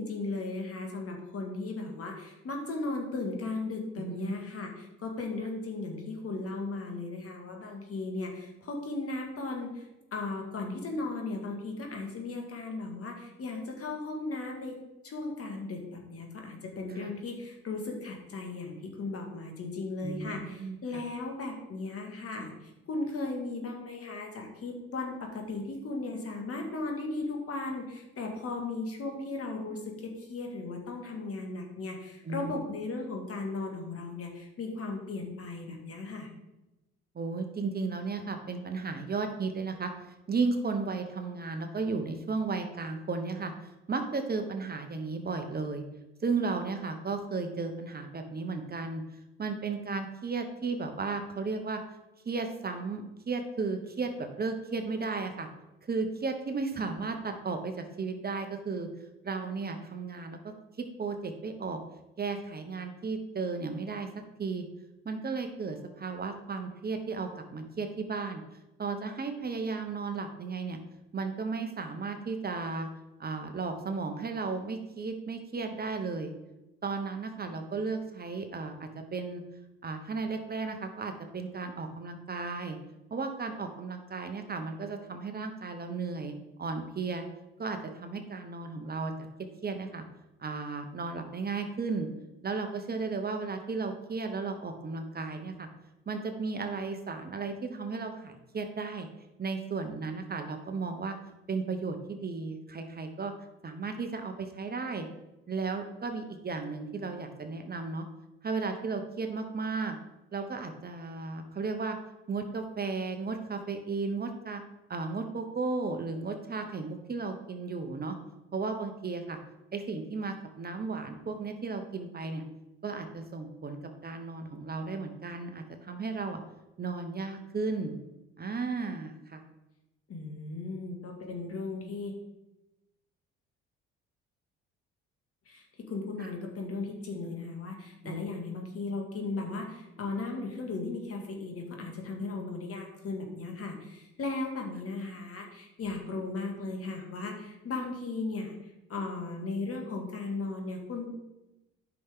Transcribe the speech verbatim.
จริงเลยนะคะสำหรับคนที่แบบว่ามักจะนอนตื่นกลางดึกแบบเนี้ยค่ะก็เป็นเรื่องจริงอย่างที่คุณเล่ามาเลยนะคะว่าบางทีเนี่ยพอกินน้ำตอนเอ่อก่อนที่จะนอนเนี่ยบางทีก็อาจจะมีอาการแบบว่าอยากจะเข้าห้องน้ำในช่วงกลางดึกแบบเนี้ยก็อาจจะเป็นเรื่องที่รู้สึกขัดใจอย่างที่คุณบอกมาจริงๆเลอืยค่ะมครับแล้วแบบเนี้ยค่ะคุณเคยมีบ้างไหมคะจากที่วันปกติที่คุณเนี่ยสามารถนอนได้ดีทุกวันแต่พอมีช่วงที่เรารู้สึกเครียดๆหรือว่าต้องทำงานหนักเนี่ยอืระบบในม เรื่องของการนอนของเราเนี่ยมีความเปลี่ยนไปแบบเนี้ยค่ะโอ้จริงๆแล้วเนี่ยค่ะเป็นปัญหายอดฮิตเลยนะคะยิ่งคนวัยทำงานแล้วก็อยู่ในช่วงวัยกลางคนเนี่ยค่ะมักจะเจอปัญหาอย่างนี้บ่อยเลยซึ่งเราเนี่ยค่ะก็เคยเจอปัญหาแบบนี้เหมือนกันมันเป็นการเครียดที่แบบว่าเขาเรียกว่าเครียดซ้ำเครียดคือเครียดแบบเลิกเครียดไม่ได้อะค่ะคือเครียดที่ไม่สามารถตัดออกไปจากชีวิตได้ก็คือเราเนี่ยทำงานแล้วก็คิดพรอเจกต์ไม่ออกแก้ไขงานที่เจอเนี่ยไม่ได้สักที มันก็เลยเกิดสภาวะความเครียดที่เอากลับมาเครียดที่บ้านต่อจะให้พยายามนอนหลับยังไงเนี่ยมันก็ไม่สามารถที่จะอ่าหลอกสมองให้เราไม่คิดไม่เครียดได้เลยตอนนั้นน่ะค่ะเราก็เลือกใช้เอ่ออาจจะเป็นอ่าถ้าในแรกๆนะคะก็อาจจะเป็นการออกกำลังกายเพราะว่าการออกกำลังกายเนี่ยค่ะมันก็จะทำให้ร่างกายเราเหนื่อยอ่อนเพลียก็อาจจะทำให้การนอนของเราจากเครียดๆเนี่ยค่ะอ่านอนหลับได้ง่ายขึ้น แล้วเราก็เชื่อได้เลยว่าเวลาที่เราเครียดแล้วเราออกกำลังกายเนี่ยค่ะมันจะมีอะไรสารอะไรที่ทำให้เราหายเครียดได้ในส่วนนั้นน่ะค่ะเราก็มองว่าเป็นประโยชน์ที่ดีใครๆก็สามารถที่จะเอาไปใช้ได้แล้วก็มีอีกอย่างหนึ่งที่เราอยากจะแนะนำเนาะถ้าเวลาที่เราเครียดมากๆเราก็อาจจะเขาเรียกว่างดกาแฟงดกาเฟอีนงดกาอ่างดโกโก้หรืองดชาไข่มุกที่เรากินอยู่เนาะเพราะว่าบางทีอะค่ะ ไอ้สิ่งที่มากับน้ำหวานพวกเนี้ยที่เรากินไปเนี่ยก็อาจจะส่งผลกับการนอนของเราได้เหมือนกันอาจจะทำให้เราอะนอนยากขึ้นอาค่ะอืมก็เป็นเรื่องที่ ที่คุณพูดมานี่ก็เป็นเรื่องที่จริงเลยนะคะว่าแต่ละอย่างเนี่ยบางทีเรากินแบบว่าเอ่อน้ำหรือเครื่องดื่มที่มีกาเฟอีนเนี่ยก็อาจจะทำให้เรานอนได้ยากขึ้นแบบเนี้ยค่ะแล้วแบบนี้นะคะอยากรู้มากเลยค่ะว่าบางทีเนี่ยเอ่อในเรื่องของการนอนเนี่ยคุณ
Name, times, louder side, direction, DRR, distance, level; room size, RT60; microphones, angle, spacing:
voice 1, 0.0-14.7 15.0-36.3 130.1-132.1 135.5-151.1, left 3 dB, 50° left, 2 dB, 2.0 m, -36 dB
voice 2, 4.0-4.3 16.9-17.1 20.0-20.8 32.2-32.5 37.1-39.9 40.3-43.5 43.9-45.8 46.2-49.0 49.4-51.8 52.2-55.5 55.8-58.9 59.2-60.4 60.8-61.8 62.2-64.1 64.4-64.6 65.0-68.4 68.8-70.8 71.1-72.9 73.2-76.3 76.8-79.4 79.8-82.8 83.1-86.3 86.6-87.2 87.6-89.1 89.6-90.0 90.4-92.1 92.4-95.7 96.1-99.1 99.4-101.1 101.5-103.3 103.6-105.1 105.5-108.0 108.4-110.0 110.3-112.0 112.3-114.6 114.9-118.1 118.5-119.4 119.7-122.4 122.8-123.8 124.0-126.4 126.8-128.0 128.4-129.4 136.2-136.3 138.0-138.3, right 4 dB, 30° right, 6 dB, 1.1 m, -34 dB
9.3 x 6.0 x 3.8 m, 0.98 s
supercardioid pair, 65°, 30 cm